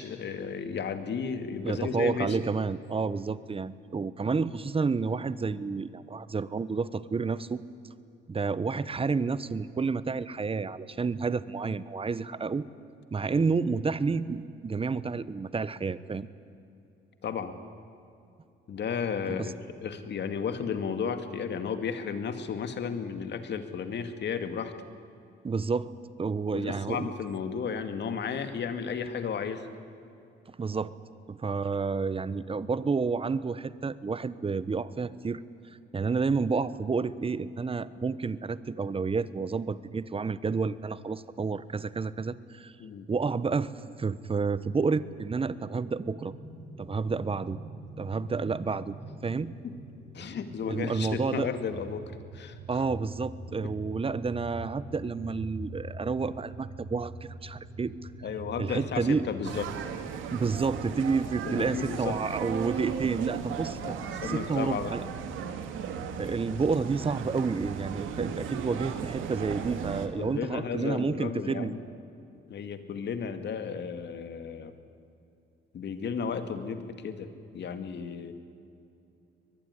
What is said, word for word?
آآ يعدّيه يبقى زيه زي يتفوّق عليه ميسي. كمان، آه بالضبط يعني، وكمان خصوصًا إن واحد زي يعني واحد زي رونالدو ده في تطوير نَفْسه، ده واحد حارم نَفْسه من كل متاع الحياة علشان هدف معيّن هو عايز يحققه، مع إنه متاح ليه جميع متاع ال متاع الحياة، فاهم؟ طبعًا. ده بس اخ يعني واخد الموضوع اختياري، يعني هو بيحرم نَفْسه مثلًا من الأكلة الفلانية اختياري براحته. بالضبط، هو وده يعني هو الصعب في الموضوع يعني إن هو معاه يعمل أي حاجة هو عايزها. بالضبط، فيعني برضه هو عنده حتّة الواحد ب بيقع فيها كتير، يعني أنا دايمًا باقع في بؤرة إيه، إن أنا ممكن أرتّب أولوياتي وأضبّط دنيتي وأعمل جدول إن أنا خلاص هاطوّر كذا، كذا، كذا، إمم. وأقع بقى في في في بؤرة إن أنا طَب هابدأ بُكرة، طَب هابدأ بعده، طَب هابدأ لأ بعده، فاهم؟ إذا ما الم جاش الموضوع ده النهارده يبقى بُكرة. آه بالضبط، ولأ ده أنا هابدأ لمّا ال أروّق بقى المكتب وأقعد كده مش عارف إيه، أيوه، وهابدأ الساعة الحتّة ستة دي بالضبط. بالضبط، تيجي ت تلاقيها ستة بالضبط. وع ودقيقتين، لأ طب بُص طب قبل ستة السبعة وربع بقى. لأ، البؤرة دي صعبة أوي، يعني أنت أنت أكيد واجهت حتّة زي دي، فلو أنت خرجت كلنا هذا منها ممكن الرجل تفيدني. يعني، هي كلنا ده بييجي لنا وقت وبنبقى كده، يعني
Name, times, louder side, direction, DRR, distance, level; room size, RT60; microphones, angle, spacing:
voice 1, 0.0-2.4 17.2-17.5 18.7-19.5 19.8-24.7 26.5-29.7 42.8-43.1 49.6-49.7 50.1-52.0 52.3-52.6 53.6-53.7 58.2-59.7 61.4-62.2 63.8-64.9 70.2-71.8 72.5-74.7 75.7-77.3 77.5-78.3, left 6 dB, 60° left, 9 dB, 2.3 m, -33 dB
voice 2, 1.6-7.6 8.3-12.6 13.1-16.3 19.3-19.5 25.4-25.9 26.2-27.1 30.6-30.9 31.3-35.4 35.9-42.7 43.1-43.7 44.0-46.3 46.8-47.6 48.0-48.9 49.2-49.5 50.7-51.5 52.7-57.9 58.6-59.3 60.3-64.0 64.2-65.1 66.2-71.8, right 4 dB, 30° right, 16 dB, 1.1 m, -30 dB
sound 1, 45.8-59.6, right 1 dB, 65° right, 4.5 m, -44 dB
sound 2, 59.4-70.1, right 7 dB, 90° right, 2.2 m, -36 dB
23.5 x 20.5 x 9.8 m, 2.7 s
cardioid pair, 90°, 20 cm